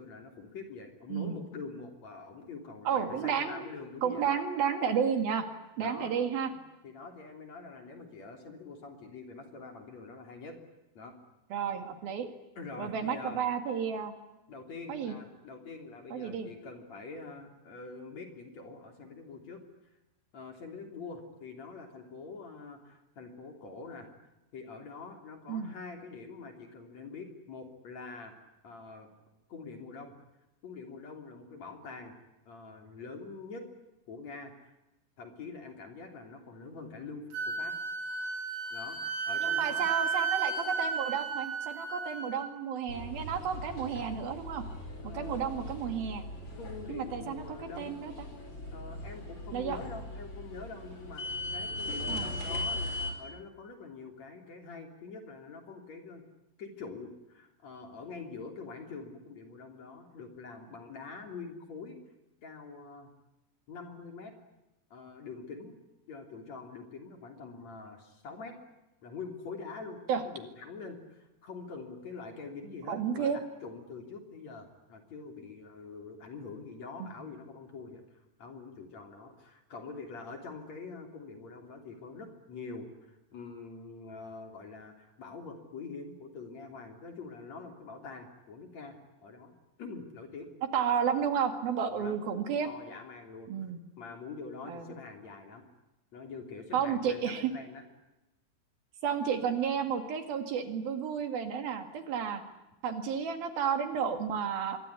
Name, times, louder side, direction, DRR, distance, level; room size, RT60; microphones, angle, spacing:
voice 1, 0.0-4.3 5.8-6.1 6.8-10.6 11.0-11.2 12.6-13.4 14.5-19.6 20.3-24.1 24.5-28.4 28.6-29.1 29.5-30.1 30.6-32.1 32.5-33.7 34.1-34.5 35.2-37.8 38.7-39.9 45.0-45.7 46.6-48.0 48.7-56.2 56.6-62.0 62.4-63.1 63.7-64.3 64.9-65.8 66.1-68.6 69.0-70.0 70.2-89.5 89.8-90.5 91.8-92.2 92.7-93.5 94.0-95.6 96.1-97.8, left 4 dB, 45° left, 4 dB, 4.2 m, -45 dB
voice 2, 2.9-3.6 4.0-5.5 5.8-6.5 11.5-12.3 12.8-14.1 14.9-15.1 16.1-16.5 25.5-25.7 39.4-44.6 45.0-46.2 46.9-48.3 49.5-49.8 52.1-52.3 70.1-70.2 72.9-73.4 77.0-77.1 90.7-92.7 93.5-93.8 94.7-94.8 96.7-97.5 99.0-102.4 102.8-104.8, right 7 dB, 65° right, 7 dB, 3.8 m, -32 dB
Wind instrument woodwind instrument, 37.3-42.5, right 6 dB, 80° right, 6.5 m, -33 dB
sound 1, 42.9-53.1, left 2 dB, 25° left, 5.6 m, -39 dB
25.5 x 23.0 x 9.9 m, 0.96 s
omnidirectional pair, 4.9 m